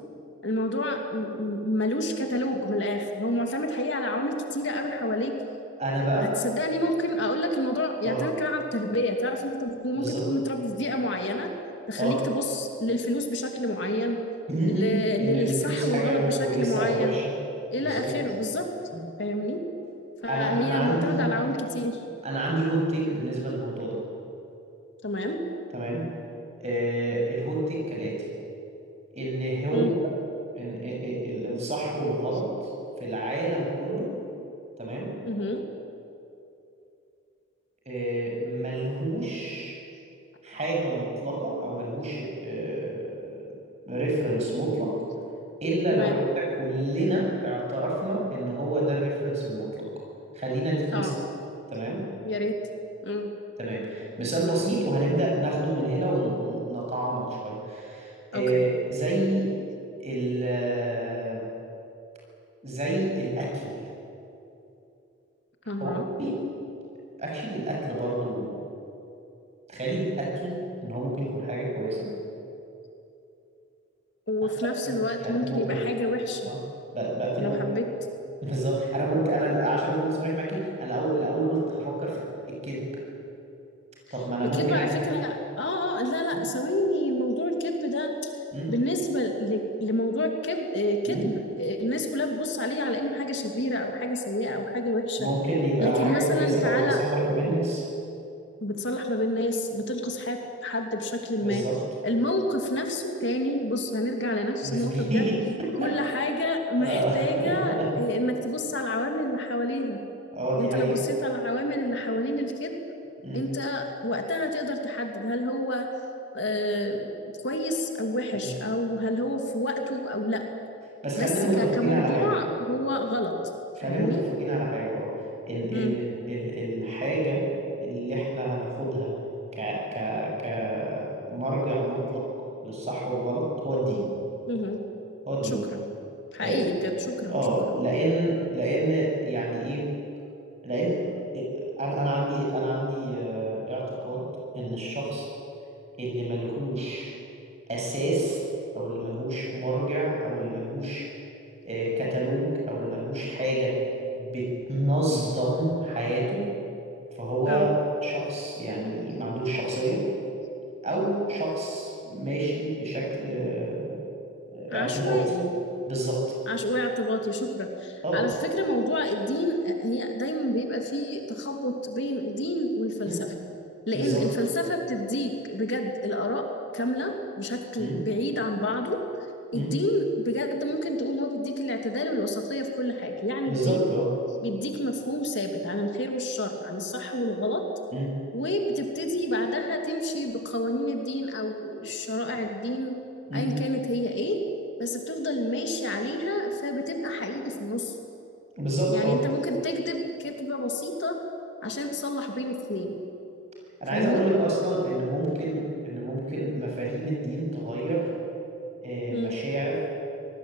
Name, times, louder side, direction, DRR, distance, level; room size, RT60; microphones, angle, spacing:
voice 1, 0.4-5.3 6.1-11.5 11.9-14.2 14.6-17.2 17.7-18.7 19.2-19.6 20.2-22.0 25.0-25.4 29.7-29.9 35.3-35.6 45.9-46.2 50.9-51.1 52.2-52.6 53.0-53.3 58.3-58.6 65.7-66.1 74.3-76.5 77.4-77.9 84.4-88.3 88.7-95.3 95.8-97.0 97.4-97.5 98.6-101.7 102.0-105.3 105.8-110.0 110.6-112.8 113.3-115.9 116.3-120.5 121.2-121.3 121.6-123.3 123.8-124.3 125.7-126.0 134.5-134.8 135.5-135.8 136.3-137.7 157.5-157.7 164.7-165.5 166.5-173.3 173.9-176.5 176.7-179.0 179.5-183.9 184.4-187.7 188.3-193.0 193.3-194.4 194.8-198.0 198.9-201.2 201.6-203.0 203.9-204.2 209.1-209.4, left 1 dB, 60° left, 3 dB, 2.5 m, -29 dB
voice 2, 5.8-6.3 8.0-8.3 10.0-10.3 11.9-12.2 14.5-17.3 17.8-18.1 18.9-19.0 20.3-21.5 22.2-24.0 25.7-26.1 26.6-28.2 29.1-30.0 30.5-32.5 33.0-34.1 34.8-35.1 37.9-39.7 40.4-43.4 43.9-44.9 45.6-46.2 46.6-49.8 50.3-51.1 51.7-52.0 53.6-59.5 60.0-61.4 62.6-63.7 65.8-65.9 66.2-66.4 67.2-68.5 69.7-72.1 74.8-74.9 75.2-75.8 76.5-76.6 76.9-77.6 78.4-82.2 82.5-82.9 84.1-85.1 86.3-86.4 88.5-88.7 91.1-91.3 95.2-97.8 101.4-101.8 104.6-105.9 106.7-107.9 110.3-111.0 113.2-113.4 118.4-118.5 121.0-122.4 123.8-125.1 125.4-127.4 127.8-129.1 129.5-132.2 132.6-134.1 135.3-135.6 136.4-136.7 137.3-139.8 140.6-141.0 141.3-144.2 144.5-145.3 146.0-147.1 147.7-148.4 148.7-151.1 151.6-153.7 154.2-156.4 157.1-157.7 158.0-160.0 160.8-164.0 164.5-165.2 165.9-166.2 168.0-168.2 173.1-173.2 173.9-174.3 177.8-178.0 179.5-179.7 183.5-184.1 187.9-188.1 193.3-193.5 198.6-199.2 203.8-208.1 208.8-209.8, right 1 dB, 35° right, -2 dB, 7.2 m, -28 dB
26.0 x 20.0 x 9.0 m, 2.7 s
head